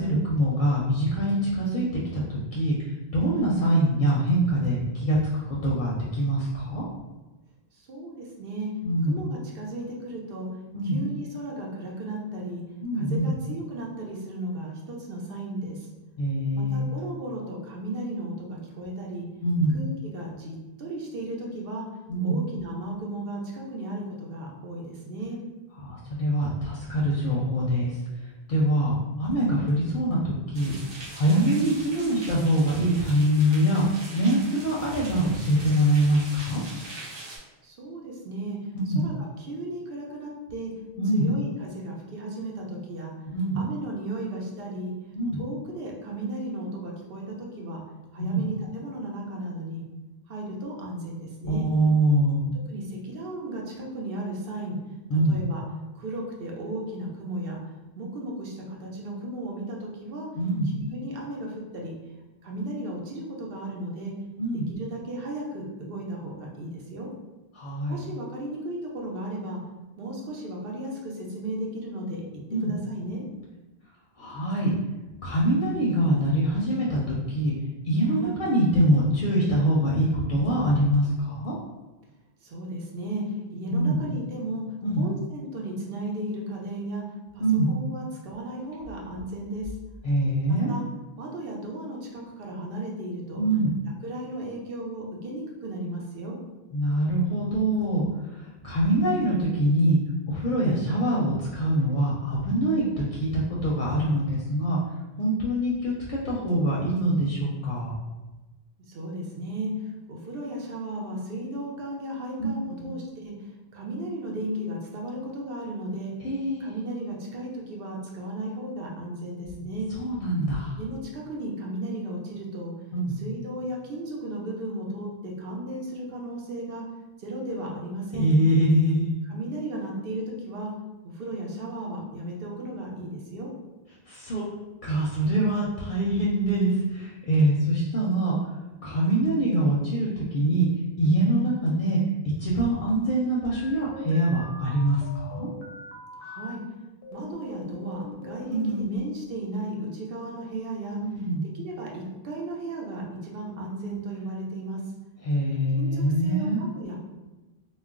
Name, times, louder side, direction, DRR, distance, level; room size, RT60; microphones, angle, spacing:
voice 1, 0.0-1.9 2.1-6.8 8.8-9.3 10.7-11.0 12.8-13.3 16.2-16.9 19.4-19.8 22.1-22.4 25.8-30.7 31.1-33.8 34.1-36.6 38.9-39.0 41.0-41.3 43.3-43.6 45.1-45.4 48.2-48.5 51.5-52.6 55.1-55.4 60.4-60.8 64.4-64.7 67.5-68.0 72.5-72.7 74.2-74.7 75.2-77.5 77.8-81.5 83.7-84.1 84.8-85.1 87.4-87.7 90.0-90.7 93.4-93.7 96.7-100.0 100.3-104.8 105.2-107.9 112.4-112.9 116.2-116.7 120.0-120.8 122.9-123.2 128.1-129.1 134.1-134.4 134.8-138.4 138.8-140.7 141.0-142.0 142.4-145.5 148.5-148.8 151.0-151.4 155.2-156.7, right 1 dB, 60° left, -5 dB, 0.6 m, -24 dB
voice 2, 7.7-8.7 9.1-10.5 10.8-12.6 13.0-15.9 16.5-19.3 19.7-21.9 22.2-25.4 31.3-31.4 37.6-38.6 38.9-40.7 41.1-43.1 43.5-44.9 45.4-47.8 48.1-49.8 50.3-51.7 52.7-54.8 55.3-55.6 55.9-57.6 58.0-60.3 60.7-61.9 62.4-64.1 64.7-67.1 67.9-69.6 70.0-72.2 72.6-73.3 78.1-78.4 82.4-83.2 83.5-84.6 85.0-87.0 87.3-89.8 90.7-90.8 91.2-93.4 94.0-96.4 108.9-109.7 110.1-116.1 116.6-119.9 120.8-122.7 123.2-126.8 127.2-128.3 129.3-130.7 131.0-133.5 146.2-146.6 147.1-151.0 151.5-154.8 155.7-157.0, right 1 dB, 65° right, -1 dB, 0.8 m, -35 dB
sound 1, 30.5-37.4, right 2 dB, 40° right, 0.4 m, -42 dB
sound 2, 143.5-146.5 147.0-148.6, left 2 dB, 90° left, 0.8 m, -43 dB
2.3 x 2.1 x 3.5 m, 1.1 s
omnidirectional pair, 1.1 m